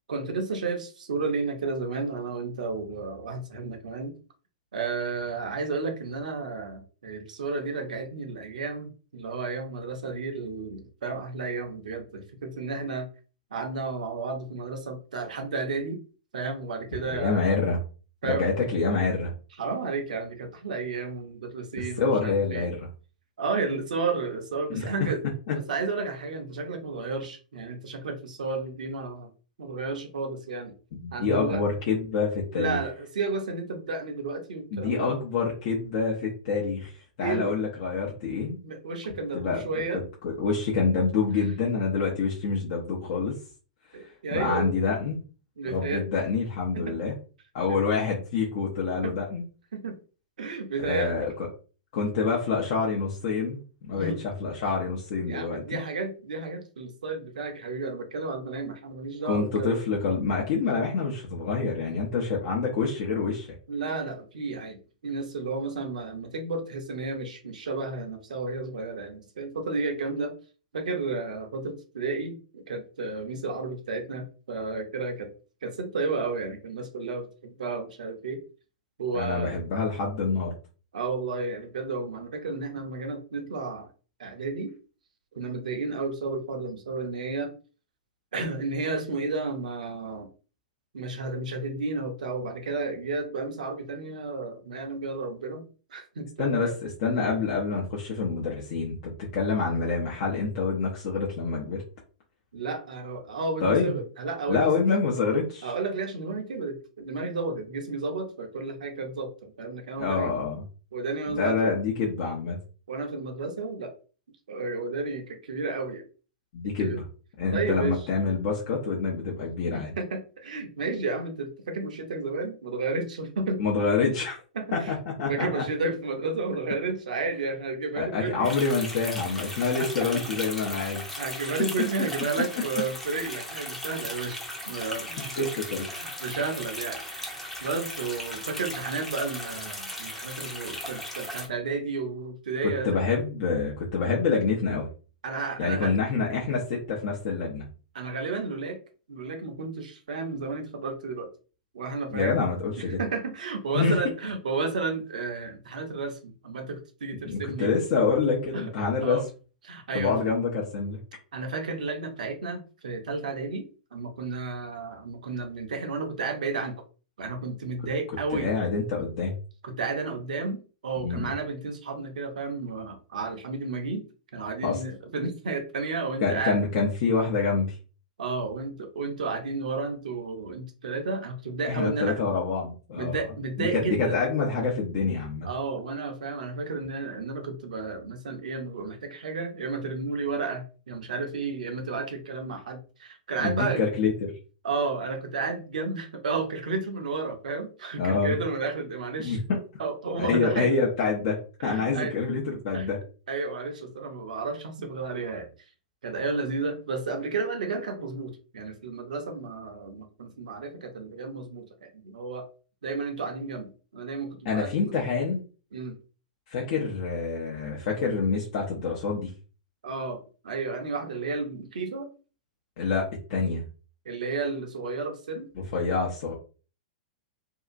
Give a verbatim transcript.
كنت لسه شايف صورة لينا كده زمان أنا وأنت وواحد صاحبنا كمان. آه عايز أقول لك إن أنا الصورة دي رجعتني للأيام اللي هو أيام المدرسة دي ال- فاهم، أحلى أيام بجد. فكرة إن إحنا قعدنا مع بعض في المدرسة بتاع لحد إعدادي، فاهم، وبعد كده ايام عرة. فاهم. رجعتك لايام عرة. حرام عليك يا عم، دي كانت أحلى أيام، مدرسين ومش الصور هي عارف اللي إيه. عرة. اه الصور الصور بس احنا ك... بس عايز اقول لك على حاجه، انت شكلك ما اتغيرش، يعني انت شكلك في الصور دي ما ما اتغيرش خالص يعني عن دي ال... اكبر كذبة في لا لا التاريخ. سيبك بس ان انت بتدقني دلوقتي والكلام دي ده. اكبر كذبة في التاريخ. ايه تعال ال... اقول لك غيرت ايه. م- وشك كان كنت دبدوب بقى شويه. كنت كنت- وشي كان دبدوب جدا. انا دلوقتي وشي مش دبدوب خالص. يا بقى عندي ايوه. دقن. بيتهيأ. ربيت دقني الحمد لله. اول واحد فيكو طلع له دقن. آه بيتهيألك. ك- كنت بفلق شعري نصين، ما بقتش افلق شعري نصين يا عم دي دلوقتي. حاجات دي حاجات في الستايل بتاعك يا حبيبي، انا بتكلم على الملامح، انا ماليش دعوه كنت بالكلام ده. طفل قل... ما اكيد ملامحنا مش هتتغير، يعني انت مش هيبقى عندك وش غير وشك. لا لا في عادي، في ناس اللي هو مثلا ما- لما تكبر تحس ان هي مش مش شبه نفسها وهي صغيره يعني، بس كانت الفتره دي كانت جامده. فاكر آه، فتره ابتدائي كانت آه، ميس العربي بتاعتنا، فاكرها كانت كانت ست طيبه قوي يعني، كان الناس كلها بتحبها ومش عارف ايه. و انا بحبها لحد النهارده. اه والله يعني بجد هم- انا فاكر ان احنا لما جينا نطلع اعدادي كنا متضايقين قوي بسبب الحوار ده، بسبب ان هي ان هي اسمه ايه ده، ما مش هت... مش هتدينا وبتاع. وبعد كده جت بقى مس عربي تانية ما يعلم بيها الا ربنا. استنى بس استنى، قبل قبل ما نخش في المدرسين، انت بتتكلم عن ملامح، هل انت ودنك صغرت لما كبرت؟ لا انا اه ودني طيب. صغر، لا لا ودني س... ودنك ما صغرتش. اقول لك ليه، عشان دماغي كبرت، دماغي ظبطت، جسمي ظبط، فكل حاجه كانت ظابطه، فاهم، لكن انا اه وداني اه. وداني وانا ده صغير في... ده دي كدبة عامة. وانا في المدرسه لا، وداني كانت كبيره قوي يعني. دي كبيرة. كدبة. انت طيب لما ايش. بتعمل باسكت ودنك بتبقى كبيرة عادي. ماشي يا عم، انت أنت فاكر مشيتك زمان ما اتغيرتش. ما اتغيرتش. فاكر مشيتك في المدرسه ما اتغيرتش عادي يعني، هتجيبها لي في أكيد ودني. عمري ما انساها، عم اسمها لسه لونسي زي ما انا عادي. هتجيبها لي في ودني، هجيبها لك في في رجلك عادي، سهله يا باشا. ما- مش قصة كده. مش هغلب يعني. بس وفاكر امتحانات بقى الم- الامتحانات اللي كانت بتاعت اعدادي كنت وابتدائي. بحب كنت بحب لجنتنا قوي. انا يعني انا غ... كنا احنا احنا الستة في نفس اللجنة. انا غالبا لولاك لولاك ما كنتش فاهم زماني اتخرجت دلوقتي، واحنا يا جدع فاهم. ما تقولش كده. ومثلا ومثلا آه، امتحانات الرسم اما انت كنت بتيجي كنت ترسمني. لسه اقول لك كده امتحان اه الرسم. كنت ايوه. بقعد جنبك ارسم لك. انا فاكر اللجنه بتاعتنا في ثالثه اعدادي، اما كنا اما كنا بنمتحن وانا كنت قاعد بعيد عنكم، انا كنت كنت متضايق كنت قوي. قاعد انت قدام. كنت قاعد انا قدام، اه وكان مم. معانا بنتين صحابنا كده فاهم، آه، على الحميد المجيد كانوا قاعدين حصل. في الناحيه التانيه وانت كان قاعد. كان كان في واحدة جنبي. اه وانت وانتوا قاعدين ورا، انتوا انتوا الثلاثه، انا كنت متضايق قوي احنا ان انا التلاتة ورا بعض. متضايق اه دي متضايق كانت دي كانت جدا. اجمد حاجة في الدنيا عامة. اه وانا فاهم، انا فاكر ان انا ان انا كنت ب... مثلا ايه لما ببقى محتاج حاجه، يا اما ترنوا لي ورقه يا مش عارف ايه، يا اما تبعت لي الكلام مع حد. كان قاعد نديك بقى. كالكليتر. اه انا كنت قاعد جنب اه كالكوليتر من ورا فاهم. اه. كالكوليتر من الاخر ده معلش. هو هو ده هي حاجه. هي بتاعت ده. انا عايز أي... الكالكليتر بتاعت ده. ايوه معلش، اصل انا ما بعرفش احسب غير عليها يعني. كانت ايام لذيذه، بس قبل كده بقى اللي جاب كانت مظبوطه يعني، في المدرسه ما ما كنا في المعرفه كانت اللي جاب مظبوطه يعني، اللي هو دايما انتوا قاعدين جنبي، انا دايما كنت ببقى انا قاعد في في. امتحان. امم فاكر آه، فاكر الميس بتاعت الدراسات دي. اه ايوه، انهي واحده اللي هي المخيفه، لا التانية. اللي هي الصغيره في السن. رفيعة الصغيرة.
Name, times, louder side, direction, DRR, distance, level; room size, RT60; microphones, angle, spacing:
voice 1, 0.1-4.2 4.7-13.1 13.5-16.0 16.3-17.4 18.2-18.4 19.6-22.7 23.4-25.2 25.7-29.3 29.6-30.7 31.1-31.6 32.5-35.1 37.2-37.5 38.6-40.0 43.9-44.8 45.6-46.0 46.7-47.0 47.7-47.8 49.0-49.1 49.7-50.0 50.4-51.3 53.9-54.2 55.3-59.8 63.7-70.3 70.7-75.3 75.6-78.4 79.0-79.6 80.9-83.9 84.2-84.7 85.3-87.5 88.3-90.3 90.9-96.8 102.5-104.7 105.6-110.3 110.9-111.7 112.9-113.9 114.5-116.0 116.8-117.0 117.5-118.1 119.7-123.6 124.5-124.9 125.3-128.6 129.8-130.2 130.7-130.9 131.2-134.4 134.7-135.5 135.7-143.0 145.2-146.0 147.9-148.8 149.1-151.3 151.7-152.4 152.8-157.7 158.5-158.6 159.0-159.3 159.6-160.2 161.3-166.8 167.2-168.5 169.6-174.1 174.3-176.6 178.2-182.2 183.0-184.2 185.4-193.8 194.6-199.4 199.8-200.7 201.6-202.1 202.7-202.9 203.3-205.5 206.0-212.5 212.8-214.9 215.7-216.0 219.8-222.1 224.1-225.5, right 3 dB, 70° right, 5 dB, 0.7 m, -32 dB
voice 2, 17.1-17.8 18.2-19.3 22.0-22.9 24.7-24.9 25.5-25.6 31.0-32.8 34.7-36.9 37.2-38.6 39.3-39.6 39.9-43.3 44.3-45.2 45.6-47.1 47.5-49.4 50.9-51.3 51.9-55.8 59.2-63.5 79.1-80.5 96.4-101.8 103.6-103.9 104.5-105.7 110.0-110.6 111.3-112.6 116.5-117.0 117.4-119.9 123.6-124.4 124.7-125.6 128.0-131.0 135.4-135.8 142.6-144.9 145.6-147.7 152.1-153.0 153.7-154.0 157.3-159.2 159.9-161.0 168.3-169.4 171.0-171.3 174.6-174.8 176.2-177.7 181.7-183.2 183.6-185.5 193.4-194.1 198.0-198.4 199.2-199.4 200.2-203.0 214.5-215.4 216.5-219.3 222.8-223.7 225.7-226.3, left 4 dB, 50° left, -2 dB, 0.7 m, -27 dB
sound 1, 128.4-141.5, left 1 dB, 5° left, 0.6 m, -37 dB
2.7 x 2.4 x 2.5 m, 0.36 s
figure-of-eight pair, 105°, 4 cm